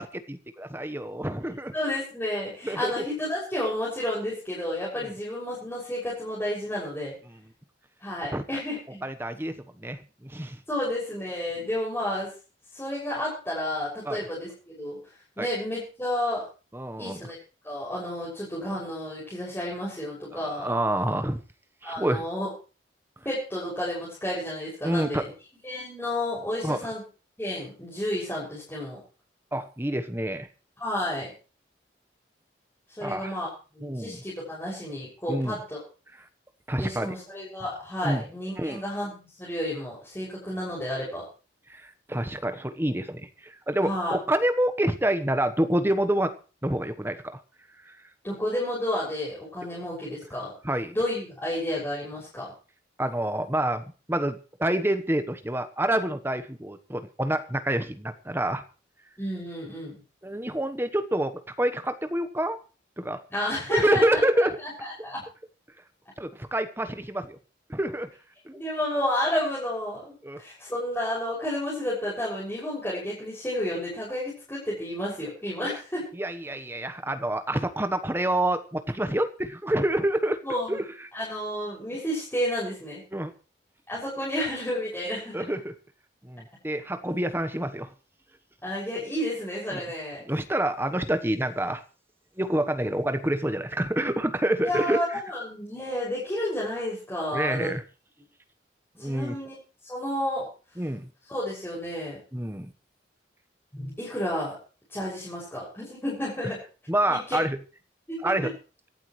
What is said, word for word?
助けて言ってくださいよ。そうですね。あの、人助けももちろんですけど、やっぱり自分もの生活も大事なので、うん、はい。お金大事ですもんね。そうですね。でもまあ、それがあったら、例えばですけど、はい。ね、めっちゃいいじゃないですか。あの、ちょっとがんの兆しありますよとか、ああ、あそうです。の、ペットとかでも使えるじゃないですか。うん、た、なんで、人間のお医者さあ、ん兼獣医さんとしても、あ、いいですね。はい。それがあ、まあ、知うん、識とかなしに、こう、パうん、ッと、で、確かに。しかもそれが、はい、うん、人間うん、が判断するよりも正確なのであれば、確かに、それいいですね。あ、でも、おはい。金儲けしたいなら、どこでもドアの方が良くないですか？どこでもドアでお金儲けですか？はい。どういうアイデアがありますか？あの、まあ、まず大前提としては、アラブの大富豪とおな仲良しになったら、うんうんうん。日本でちょっとたこ焼き買ってこようかとか、あ、ちょっと使いっ走りしますよ。でももうアラブの、うん、そんなあの、お金持ちだったら多分日本から逆にシェフ呼んでたこ焼き作ってって言いますよ、今。いやいやいやいや、あの、あそこのこれを持ってきますよって。もう、あの、店指定なんですね。うん。あそこにあるみたいな。うん、で、運び屋さんしますよ。あ、いや、いいですね、それね。そしたら、あの人たち、なんか、よくわかんないけど、お金くれそうじゃないですか。わかいやー、る多分ね、できるんじゃないですねか。あの、え。うちなみん。に、その、うん。そうですよね。うん。いくらチャージしますか？まあ、あ一件。れ、あれ、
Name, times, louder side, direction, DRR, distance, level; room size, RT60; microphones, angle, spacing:
voice 1, 0.0-1.7 2.6-3.0 8.3-8.6 9.0-10.6 14.1-14.2 15.4-15.5 16.7-17.2 20.3-21.4 21.8-22.2 24.8-25.2 26.6-26.8 29.5-30.5 33.0-33.3 33.8-34.2 35.3-35.6 36.7-37.1 38.0-38.2 38.6-38.8 41.7-46.3 46.6-47.4 47.9-48.0 50.6-50.9 53.0-58.6 60.2-62.6 63.0-63.2 63.7-64.6 66.2-67.4 67.7-68.1 68.4-68.6 70.2-70.4 75.6-75.7 76.1-80.4 80.7-80.8 83.1-83.3 85.3-85.7 86.2-87.9 89.7-89.8 90.3-91.8 92.4-95.2 97.3-97.8 99.0-99.4 100.8-101.1 102.3-102.7 106.9-107.6 108.2-108.5, right 1 dB, 10° right, 10 dB, 1.1 m, -27 dB
voice 2, 1.7-7.2 8.0-9.0 10.7-12.3 12.7-15.0 15.4-16.4 17.0-17.3 17.6-20.7 21.8-22.5 23.2-25.3 25.6-27.0 27.4-29.0 30.8-31.3 33.0-35.8 36.8-41.2 43.8-44.1 48.2-50.5 50.9-52.5 59.2-60.0 63.3-64.2 64.6-65.2 68.5-76.1 80.4-80.8 81.1-83.0 83.9-85.4 88.6-90.2 94.6-97.7 99.0-99.5 99.8-100.4 101.3-102.2 103.7-104.6 104.9-106.6 107.1-107.4 108.1-108.2 108.4-108.5, left 1 dB, 10° left, -7 dB, 6.5 m, -31 dB
25.0 x 12.0 x 3.2 m, 0.36 s
head